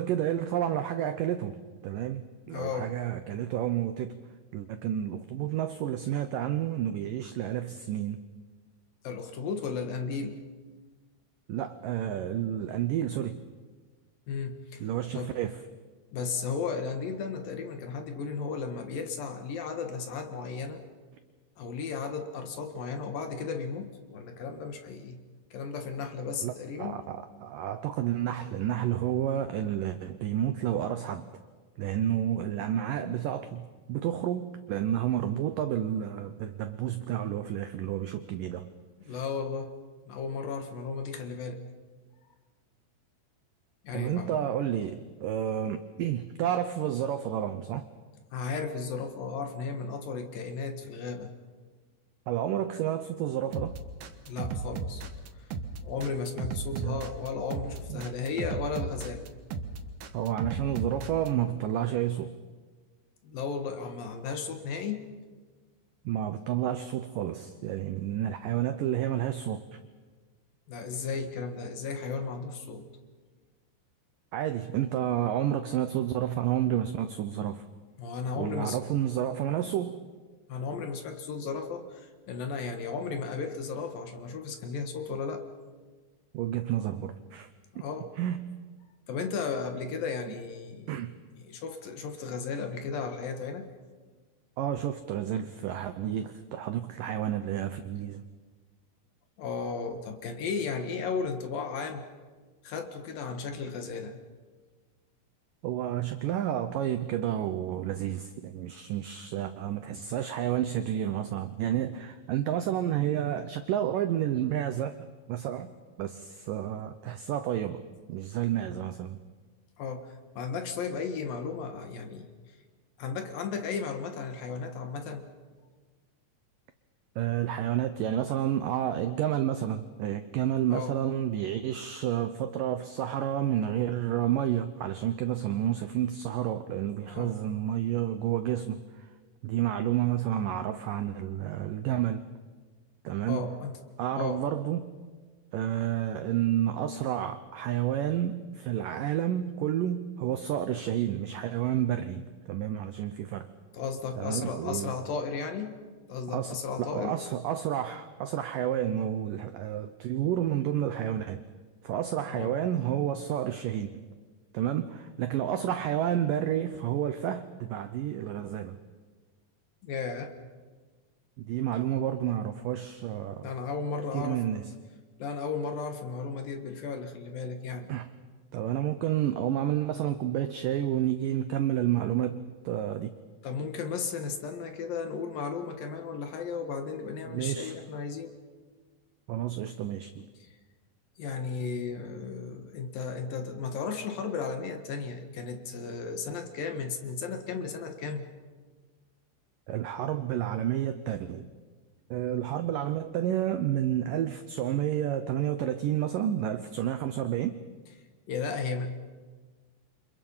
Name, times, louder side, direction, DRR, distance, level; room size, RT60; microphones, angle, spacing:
voice 1, 0.0-4.2 4.5-8.2 11.5-13.4 14.8-15.6 26.4-31.3 31.8-38.7 39.1-39.2 43.9-47.9 52.3-53.8 56.7-57.0 57.9-58.1 60.1-62.3 66.1-69.8 74.3-77.6 78.3-80.0 86.3-87.5 87.8-87.9 88.2-88.5 90.3-90.4 90.9-91.2 94.6-98.2 105.6-115.7 116.0-117.8 118.1-119.2 127.2-139.1 139.4-142.3 143.0-143.5 144.0-144.9 145.5-153.5 154.2-154.9 156.3-161.4 161.8-164.0 164.5-168.8 171.4-173.5 174.1-174.7 177.9-178.1 178.5-183.1 187.3-187.8 189.3-190.3 199.7-201.5 202.1-207.6, right 11 dB, 85° right, 9 dB, 1.9 m, -30 dB
voice 2, 2.5-3.0 9.0-10.4 14.3-14.9 15.1-15.4 16.1-20.8 21.6-25.2 25.5-27.0 39.1-39.7 40.1-41.6 43.8-44.4 48.3-51.3 54.3-55.0 55.8-59.3 63.2-65.1 70.7-72.9 78.0-78.8 80.5-85.5 87.7-88.1 89.1-91.0 91.4-93.7 99.4-102.1 102.6-104.2 119.8-122.3 123.0-125.3 130.7-131.0 137.0-137.4 143.3-143.8 144.1-144.4 153.7-155.8 156.1-157.2 162.3-162.6 169.8-170.3 173.4-174.5 175.2-178.0 183.4-188.3 190.4-190.5 191.2-198.3 208.3-208.9, left 5 dB, 65° left, 6 dB, 2.9 m, -35 dB
sound 1, 53.5-61.3, right 4 dB, 60° right, 2.7 m, -35 dB
28.5 x 27.0 x 5.6 m, 1.4 s
omnidirectional pair, 5.0 m